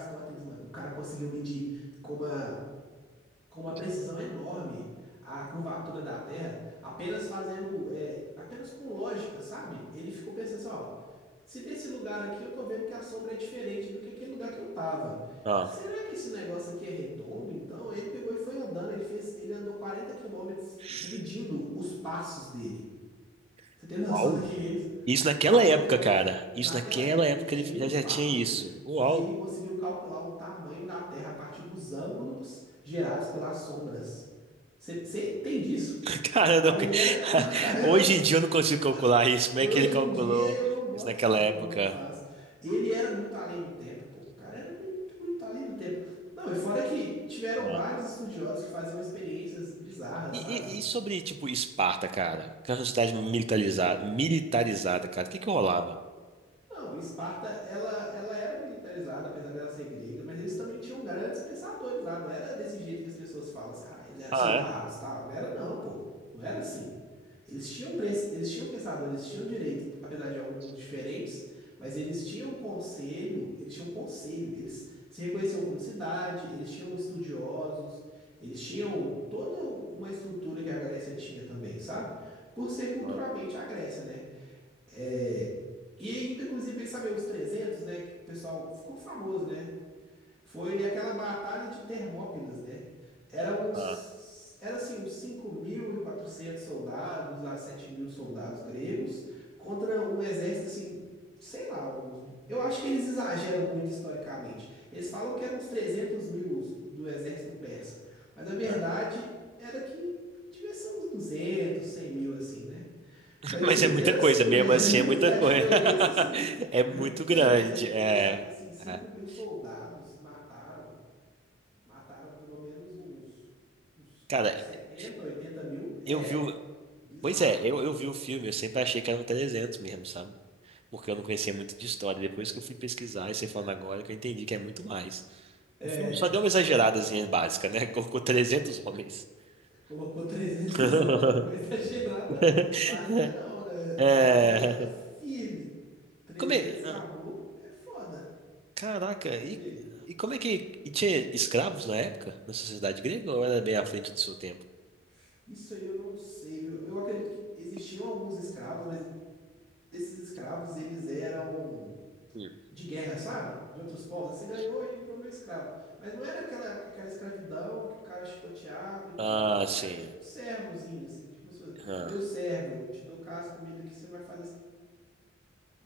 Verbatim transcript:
o cara conseguiu medir com uma, com uma precisão enorme a curvatura da Terra, apenas fazendo, é, apenas com lógica, sabe? Ele ficou pensando assim, ó, se desse lugar aqui eu tô vendo que a sombra é diferente do que aquele lugar que eu tava. Ah. Será que esse negócio aqui é redondo? Então ele pegou e foi andando, ele, fez, ele andou quarenta quilômetros dividindo os passos dele. Você tem noção do que é isso? Isso naquela época, cara. Isso naquela época ele já tinha isso. Uau! Ele conseguiu calcular o tamanho da Terra a partir dos ângulos gerados pelas sombras. Você entende isso? Cara, não. Hoje em dia eu não consigo calcular isso. Como é que ele calculou isso naquela época? Ele era muito além do tempo, pô. O cara era muito, muito além do tempo. Não, e fora que tiveram ah. vários estudiosos que faziam experiências bizarras. E, e, e sobre, tipo, Esparta, cara? Que é uma cidade militarizada, militarizada, cara. O que que rolava? Não, Esparta, ela, ela era militarizada, apesar dela ser grega, mas eles também tinham grandes pensadores lá. Não era desse jeito que as pessoas falam assim, ah, eles eram ah, é? Tal. Não era não, pô. Não era assim. Eles tinham, eles tinham pensadores, eles tinham direito, apesar de alguns diferentes, mas eles tinham um conselho, eles tinham um conselho, eles se reconheciam como cidade, eles tinham estudiosos, eles tinham toda uma estrutura que a Grécia tinha também, sabe? Por ser culturalmente a Grécia, né? É, e inclusive eles sabiam os trezentos, né? Que o pessoal ficou famoso, né? Foi aquela batalha de Termópilas, né? Era uns... Ah. Era assim, uns cinco mil e quatrocentos soldados, lá sete mil soldados gregos, contra um exército assim, sei lá, eu acho que eles exageram muito historicamente. Eles falam que eram uns trezentos mil do exército persa, mas a verdade era que tivesse uns duzentos, cem mil assim, né? Mas, mas é muita coisa, mesmo assim é muita coisa. É muito grande, é. Assim, cinco mil soldados mataram, mataram pelo menos uns... Cara, setenta, oitenta mil. Eu vi o... Pois é, eu, eu vi o filme, eu sempre achei que eram trezentos mesmo, sabe? Porque eu não conhecia muito de história. Depois que eu fui pesquisar e você falando agora, que eu entendi que é muito mais. O filme é... só deu uma exageradazinha básica, né? Colocou trezentos homens. Colocou trezentos homens, exagerada. Mas não, né? É... Filho, como é? É foda. Caraca, e... E como é que... E tinha escravos na época, na sociedade grega, ou era bem à frente do seu tempo? Isso aí eu não sei. Eu, eu acredito que existiam alguns escravos, mas esses escravos, eles eram de guerra, sabe? De outros povos. Você ganhou e virou meu escravo. Mas não era aquela, aquela escravidão que o cara chicoteava. Ah, sim. Um servozinho, assim. Tipo, ah. Meu servo, te dou casa, comida que você vai fazer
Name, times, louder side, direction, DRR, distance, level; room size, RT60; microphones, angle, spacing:
voice 1, 0.0-2.5 3.5-4.8 5.2-6.5 6.8-10.9 11.5-15.4 15.8-22.8 23.8-24.8 25.5-26.1 26.6-28.5 29.0-32.6 32.8-34.2 34.8-35.9 36.6-38.0 38.9-39.0 39.5-50.7 56.7-66.0 66.3-66.9 67.5-78.0 78.4-84.6 84.9-85.5 86.0-89.7 90.5-92.8 93.3-101.0 101.4-109.3 109.6-110.1 110.5-116.0 116.2-116.4 116.8-118.3 118.6-120.9 121.8-123.2 124.0-124.1 124.7-126.4 127.0-127.5 135.8-136.2 139.9-142.4 142.8-144.9 145.2-145.7 146.3-148.3 149.3-149.8 155.2-159.1 159.9-161.9 162.7-165.7 166.0-169.9 170.2-171.7 172.0-174.5, equal, ahead, -11 dB, 2.7 m, -36 dB
voice 2, 20.8-21.2 24.1-24.4 25.1-29.2 36.1-40.5 41.1-41.9 47.6-47.8 50.3-56.0 64.3-64.6 83.1-83.2 93.7-94.0 108.7-108.8 113.4-118.5 118.9-119.0 124.3-124.6 125.0-125.1 126.1-126.5 127.2-130.3 130.9-135.2 136.0-139.2 140.8-141.4 142.4-143.3 144.0-144.8 146.4-147.0 148.8-149.6 150.2-150.6 150.9-154.6 162.3-162.5 169.2-170.1 171.8-172.1, right 3 dB, 30° right, 11 dB, 0.4 m, -27 dB
8.5 x 5.9 x 6.1 m, 1.4 s
head